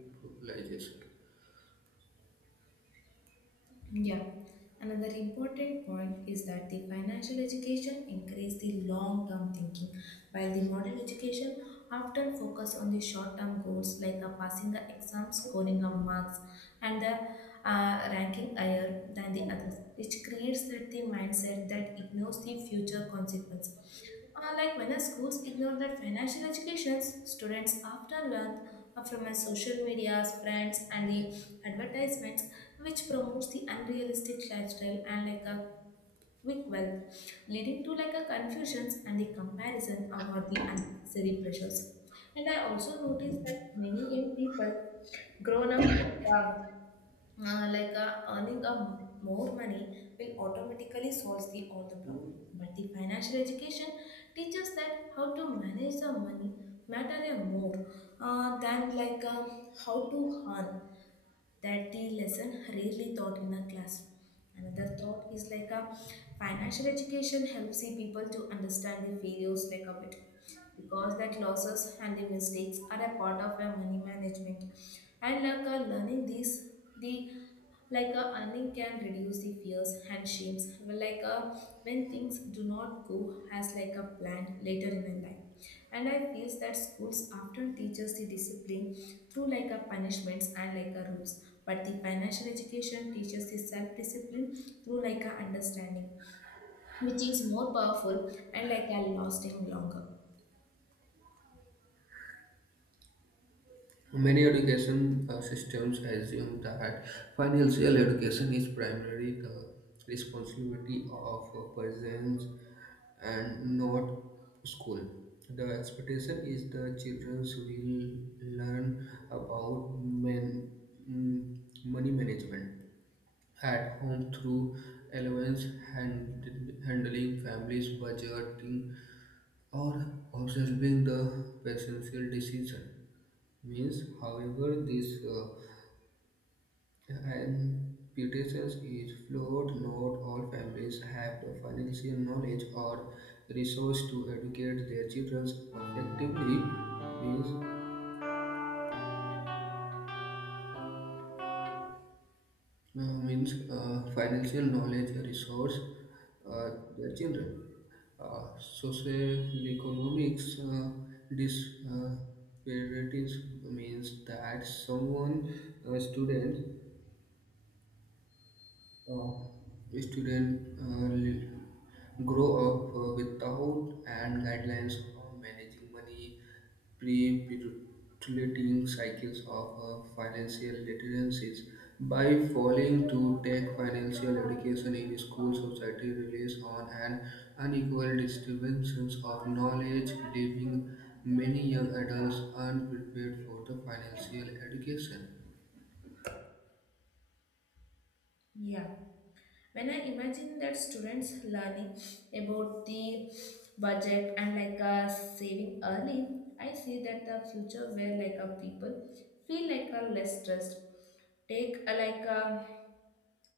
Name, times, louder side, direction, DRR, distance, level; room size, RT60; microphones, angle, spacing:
voice 1, 0.2-1.0 3.9-4.0 15.4-15.5 19.4-19.5 24.0-24.2 40.5-40.7 43.3-43.4 43.9-44.1 44.5-44.6 45.8-46.0 52.0-52.4 64.7-64.9 70.5-70.9 96.3-97.1 102.1-102.4 103.7-103.8 104.1-109.7 110.1-114.1 114.6-115.1 115.5-120.6 121.0-121.5 121.8-122.7 123.6-129.4 129.7-130.1 130.3-132.9 133.6-135.9 137.1-137.8 138.2-146.7 147.0-147.5 152.9-155.8 156.1-157.5 157.9-160.9 161.3-162.2 162.7-166.6 169.1-169.4 169.8-176.6 177.0-177.7 178.2-195.5 196.0-196.3, right 2 dB, 55° right, 5 dB, 0.3 m, -34 dB
voice 2, 3.9-4.3 4.8-35.7 36.4-40.8 41.1-41.8 42.1-46.7 47.4-52.2 52.5-56.6 56.9-60.8 61.6-64.0 64.5-70.1 70.4-76.6 77.0-77.5 77.9-85.3 85.6-91.4 91.7-96.4 97.0-100.1 168.4-169.4 198.5-198.9 199.7-206.3 206.6-209.0 209.5-210.8 211.5-212.8, left 3 dB, 80° left, 5 dB, 0.4 m, -36 dB
sound 1, 145.7-151.9, equal, ahead, 0.5 m, -39 dB
3.8 x 2.0 x 2.5 m, 1.1 s
head